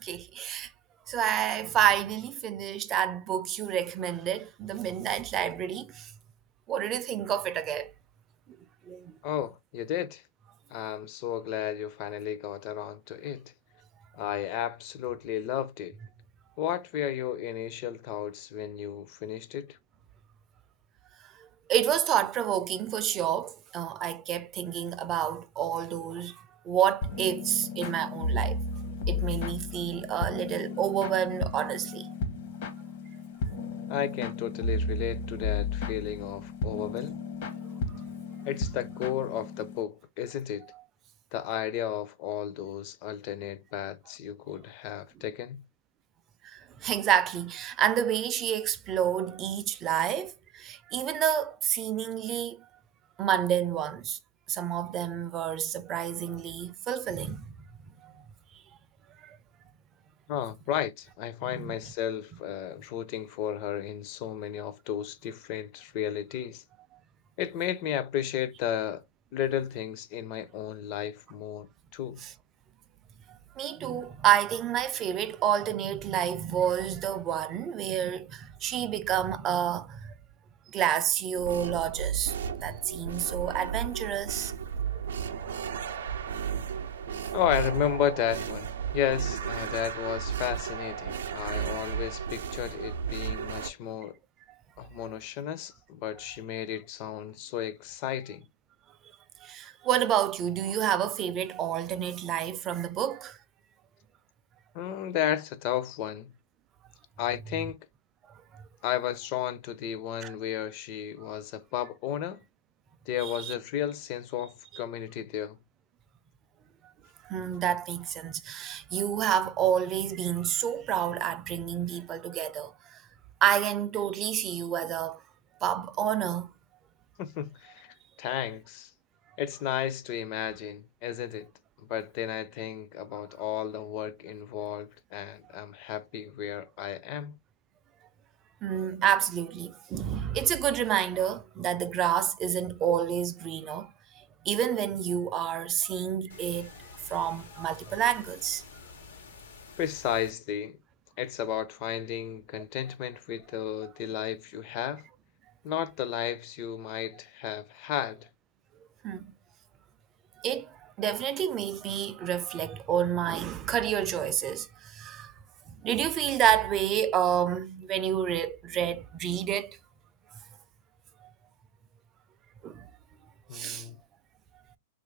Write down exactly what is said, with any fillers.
Okay. So I finally finished that book you recommended, The Midnight Library. What did you think of it again? Oh, you did? I'm so glad you finally got around to it. I absolutely loved it. What were your initial thoughts when you finished it? It was thought provoking for sure. Uh, I kept thinking about all those what ifs in my own life. It made me feel a little overwhelmed, honestly. I can totally relate to that feeling of overwhelm. It's the core of the book, isn't it? The idea of all those alternate paths you could have taken. Exactly. And the way she explored each life, even the seemingly mundane ones, some of them were surprisingly fulfilling. Ah, right. I find myself uh, rooting for her in so many of those different realities. It made me appreciate the little things in my own life more too. Me too. I think my favorite alternate life was the one where she became a glaciologist. That seems so adventurous. Oh, I remember that one. Yes, uh, that was fascinating. I always pictured it being much more uh, monotonous, but she made it sound so exciting. What about you? Do you have a favorite alternate life from the book? Hmm, that's a tough one. I think I was drawn to the one where she was a pub owner. There was a real sense of community there. Hmm, that makes sense. You have always been so proud at bringing people together. I can totally see you as a pub owner. Thanks. It's nice to imagine, isn't it? But then I think about all the work involved and I'm happy where I am. Hmm, absolutely. It's a good reminder that the grass isn't always greener, even when you are seeing it from multiple angles. Precisely. It's about finding contentment with uh, the life you have, not the lives you might have had. It definitely made me reflect on my career choices. Did you feel that way um, when you re- read read it? Mm.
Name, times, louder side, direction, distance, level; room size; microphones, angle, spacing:
voice 1, 0.0-0.7 1.1-6.1 6.7-7.9 8.9-9.1 21.7-28.6 29.1-32.1 46.4-52.6 53.2-54.2 54.5-57.5 58.0-58.1 59.2-59.4 61.5-61.7 72.2-72.3 73.6-80.1 80.7-82.3 82.6-84.5 92.8-92.9 99.4-103.4 108.5-108.6 110.2-110.3 113.2-113.6 117.2-123.0 123.4-125.2 125.6-126.5 138.6-143.9 144.4-146.7 147.0-148.6 159.0-159.3 160.4-165.3 165.8-169.8 172.6-172.9 173.5-173.9, right 10 dB, 25° right, 0.3 m, -29 dB
voice 2, 9.2-10.2 10.7-13.5 14.1-15.9 16.6-19.8 33.9-37.2 38.5-40.7 41.3-45.6 60.3-66.6 67.4-69.0 69.3-72.2 87.3-94.2 94.8-98.4 104.7-106.3 107.2-107.8 108.8-112.4 113.1-115.6 127.2-128.9 129.4-131.5 131.8-137.4 149.8-150.8 151.2-155.0 155.6-158.3 173.5-174.0, left 10 dB, 40° left, 0.5 m, -33 dB
sound 1, 27.0-39.8, left 3 dB, 55° left, 0.8 m, -34 dB
sound 2, 81.4-93.7, right 7 dB, 85° right, 0.5 m, -34 dB
sound 3, 146.3-150.3, left 4 dB, 85° left, 0.9 m, -49 dB
3.2 x 2.4 x 3.1 m
hypercardioid pair, 150°, 0 cm